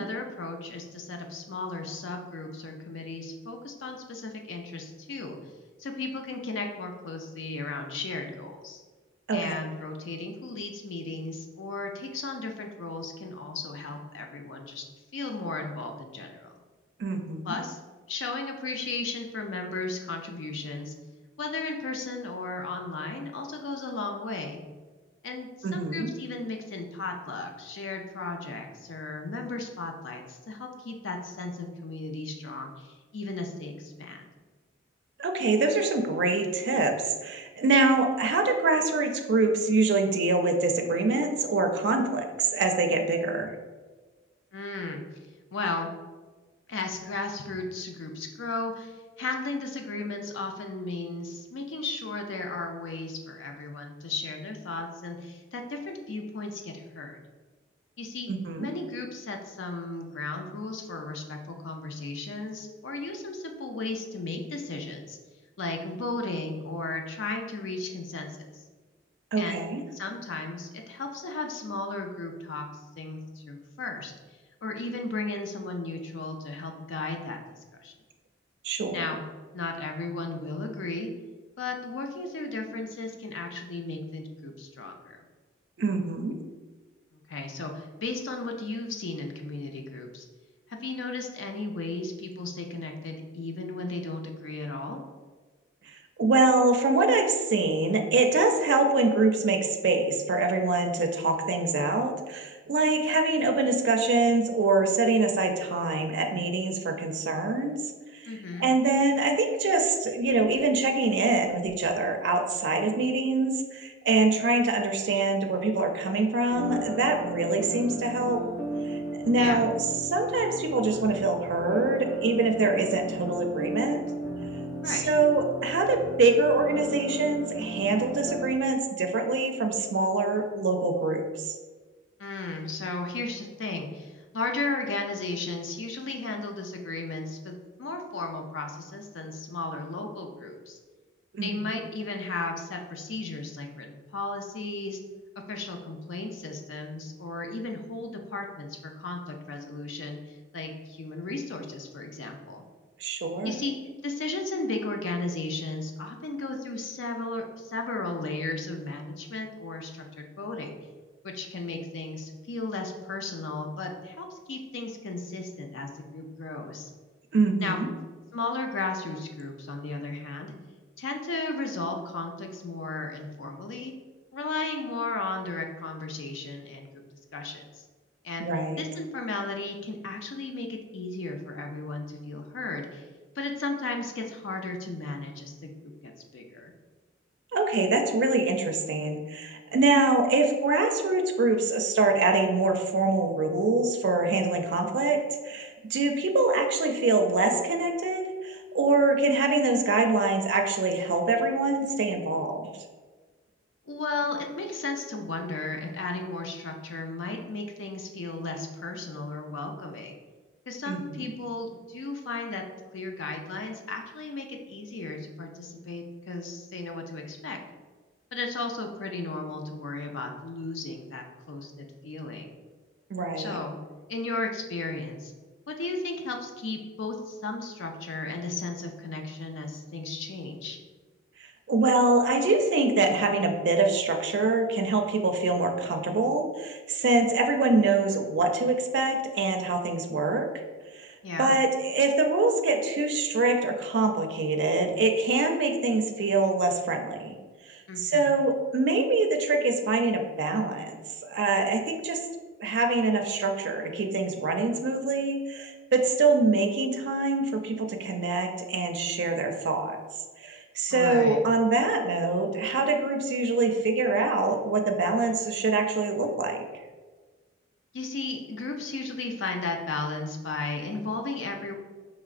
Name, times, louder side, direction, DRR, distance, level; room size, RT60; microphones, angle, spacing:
voice 1, 0.0-5.4 5.8-8.8 9.3-14.9 15.1-16.6 17.4-17.8 18.1-20.9 21.4-24.6 25.2-34.3 44.5-45.0 45.5-45.9 46.7-57.2 58.0-58.3 58.6-65.2 65.6-68.5 69.4-69.6 69.9-72.7 73.0-74.1 74.6-77.4 77.8-77.9 78.9-79.2 79.5-81.1 81.6-85.3 87.1-90.3 90.7-95.0 108.2-108.7 119.4-119.7 124.8-125.1 132.2-140.8 141.4-145.0 145.5-152.6 153.4-153.8 154.0-160.8 161.2-166.9 167.6-167.8 168.3-170.5 171.0-173.9 174.3-177.0 177.3-177.8 178.2-178.5 178.8-183.1 183.4-186.7 203.9-210.1 210.7-212.6 212.9-217.6 218.3-222.6 223.4-223.7 224.1-225.3 225.7-230.8 241.2-241.6 247.9-248.3 260.9-261.4 267.9-271.8, left 3 dB, 85° left, 4 dB, 0.5 m, -35 dB
voice 2, 17.0-17.6 25.6-26.1 35.2-36.9 37.2-43.5 58.3-58.7 69.3-69.8 78.6-79.0 85.8-86.4 96.2-107.8 108.2-108.3 108.6-118.4 118.9-119.7 120.0-124.0 124.9-131.6 141.3-141.7 153.0-153.6 167.3-167.9 178.4-178.8 187.5-202.8 210.9-211.2 223.1-223.6 231.7-240.5 240.9-241.1 241.4-247.3 247.7-252.2 252.6-260.0 260.4-266.6, right 3 dB, 65° right, 4 dB, 0.4 m, -25 dB
sound 1, 116.5-128.5, right 1 dB, ahead, 0.4 m, -35 dB
4.7 x 3.0 x 2.4 m, 1.3 s
head